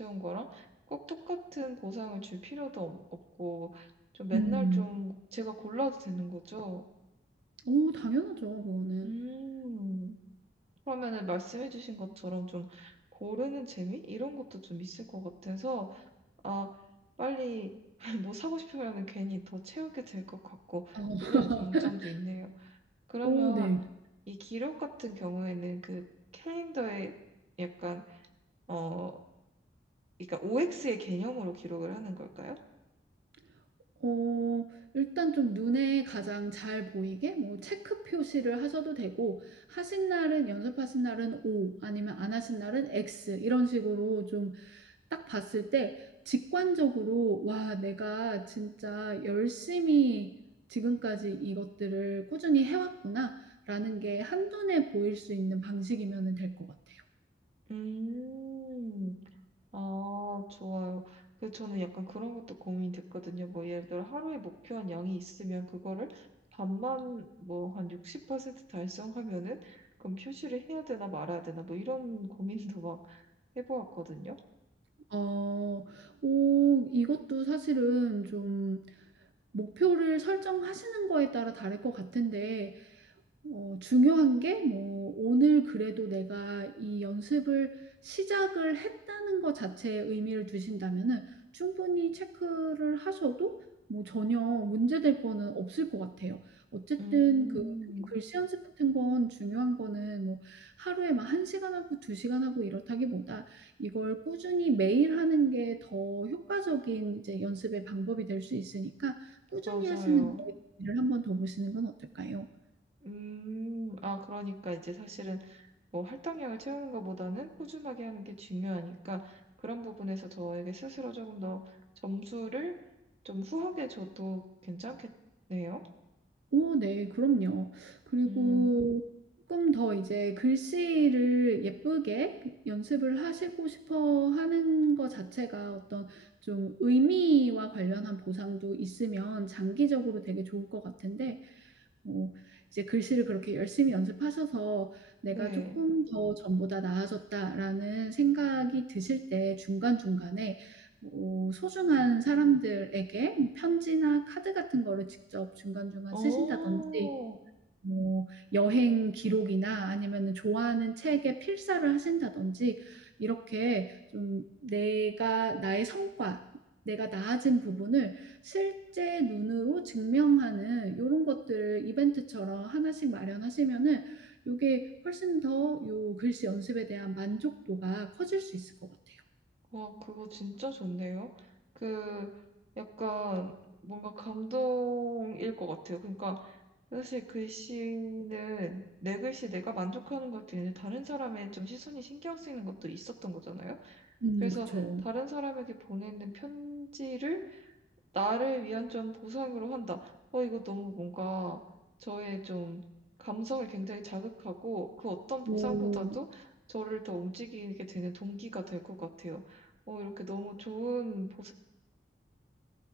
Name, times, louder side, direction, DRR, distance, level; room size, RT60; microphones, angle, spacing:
voice 1, 0.0-3.9 4.2-6.8 9.0-10.2 10.9-16.0 16.4-16.7 17.2-17.7 18.0-22.8 23.1-23.7 24.3-26.0 26.3-27.1 27.6-28.2 28.7-29.1 30.3-32.6 57.7-59.2 59.7-66.3 66.5-73.2 73.6-74.4 97.0-98.1 109.7-110.5 113.0-115.7 115.9-121.8 122.0-122.7 123.2-125.1 125.5-125.8 128.2-128.8 145.3-145.8 156.1-157.4 179.7-181.3 181.8-182.3 182.8-183.5 183.8-186.6 186.9-194.1 194.4-197.7 198.1-201.6 202.0-202.8 203.2-211.5, right 1 dB, 35° right, 6 dB, 1.0 m, -38 dB
voice 2, 4.3-4.9 7.7-9.2 20.9-22.1 23.2-23.8 34.0-50.3 50.7-53.3 53.7-57.0 75.1-78.9 79.5-83.1 83.4-87.7 88.0-91.3 91.5-93.6 93.9-96.4 96.7-97.7 98.1-110.5 110.8-112.5 126.5-129.0 129.5-141.4 142.0-157.1 157.8-166.4 166.9-178.7 179.1-179.2 194.2-195.0 205.5-206.2, right 4 dB, 70° right, 9 dB, 0.5 m, -30 dB
21.0 x 14.5 x 2.4 m, 0.91 s
head